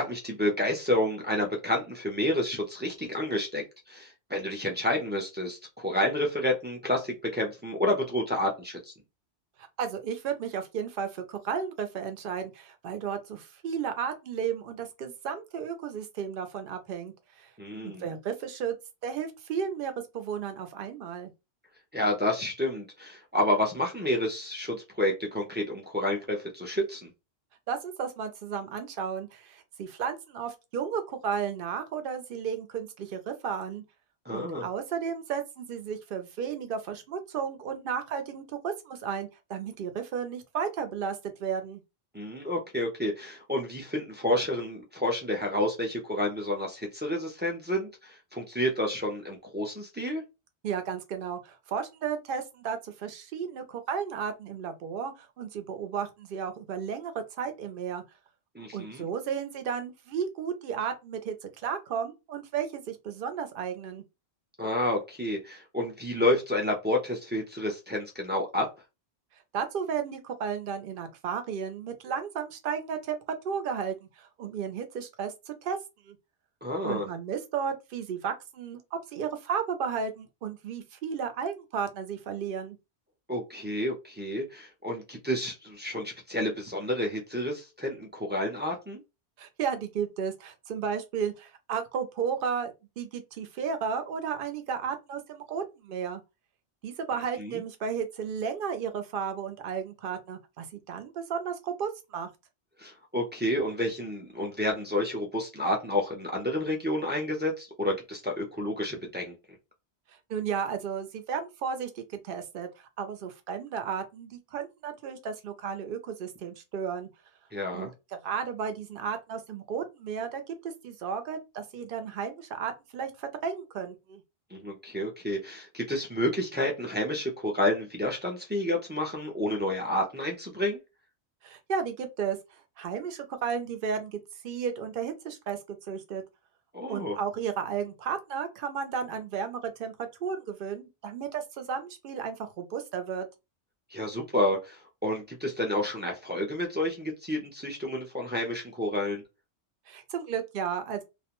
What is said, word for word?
Hat mich die Begeisterung einer Bekannten für Meeresschutz richtig angesteckt. Wenn du dich entscheiden müsstest, Korallenriffe retten, Plastik bekämpfen oder bedrohte Arten schützen. Also ich würde mich auf jeden Fall für Korallenriffe entscheiden, weil dort so viele Arten leben und das gesamte Ökosystem davon abhängt. Und Hm. wer Riffe schützt, der hilft vielen Meeresbewohnern auf einmal. Ja, das stimmt. Aber was machen Meeresschutzprojekte konkret, um Korallenriffe zu schützen? Lass uns das mal zusammen anschauen. Sie pflanzen oft junge Korallen nach oder sie legen künstliche Riffe an. Und Ah, außerdem setzen sie sich für weniger Verschmutzung und nachhaltigen Tourismus ein, damit die Riffe nicht weiter belastet werden. hm, okay, okay. Und wie finden Forscherinnen, Forschende heraus, welche Korallen besonders hitzeresistent sind? Funktioniert das schon im großen Stil? Ja, ganz genau. Forschende testen dazu verschiedene Korallenarten im Labor und sie beobachten sie auch über längere Zeit im Meer. Und Mhm. so sehen sie dann, wie gut die Arten mit Hitze klarkommen und welche sich besonders eignen. Ah, okay. Und wie läuft so ein Labortest für Hitzeresistenz genau ab? Dazu werden die Korallen dann in Aquarien mit langsam steigender Temperatur gehalten, um ihren Hitzestress zu testen. Und Ah, man misst dort, wie sie wachsen, ob sie ihre Farbe behalten und wie viele Algenpartner sie verlieren. okay, okay. Und gibt es schon spezielle besondere hitzeresistenten Korallenarten? Ja, die gibt es. Zum Beispiel Acropora digitifera oder einige Arten aus dem Roten Meer. Diese behalten Mhm. nämlich bei Hitze länger ihre Farbe und Algenpartner, was sie dann besonders robust macht. Okay, und welchen und werden solche robusten Arten auch in anderen Regionen eingesetzt oder gibt es da ökologische Bedenken? Nun ja, also sie werden vorsichtig getestet, aber so fremde Arten, die könnten natürlich das lokale Ökosystem stören. Und Ja. gerade bei diesen Arten aus dem Roten Meer, da gibt es die Sorge, dass sie dann heimische Arten vielleicht verdrängen könnten. Mhm, okay, okay. Gibt es Möglichkeiten, heimische Korallen widerstandsfähiger zu machen, ohne neue Arten einzubringen? Ja, die gibt es. Heimische Korallen, die werden gezielt unter Hitzestress gezüchtet. Und Oh. auch ihre Algenpartner kann man dann an wärmere Temperaturen gewöhnen, damit das Zusammenspiel einfach robuster wird. Ja, super. Und gibt es denn auch schon Erfolge mit solchen gezielten Züchtungen von heimischen Korallen? Zum Glück ja.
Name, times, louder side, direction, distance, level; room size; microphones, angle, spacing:
voice 1, 0.0-8.9 17.6-18.0 21.9-27.1 34.3-34.7 42.1-50.2 58.5-59.0 64.6-68.7 76.6-77.1 83.3-89.0 97.4-97.6 102.8-109.3 117.5-117.9 124.5-130.8 136.7-137.2 143.9-149.2, left 1 dB, 15° right, 0.4 m, -30 dB
voice 2, 9.6-17.5 17.8-18.8 19.0-21.3 27.7-33.8 34.3-41.8 50.6-58.0 58.7-64.0 69.5-73.2 73.4-75.8 76.1-76.2 76.8-82.8 89.4-96.2 96.8-102.3 110.3-112.7 113.0-117.1 117.7-117.9 118.2-124.2 131.4-132.4 132.8-134.2 134.4-136.2 136.9-143.3 149.9-151.0, right 7 dB, 60° right, 0.7 m, -33 dB
2.4 x 2.1 x 2.9 m
omnidirectional pair, 1.1 m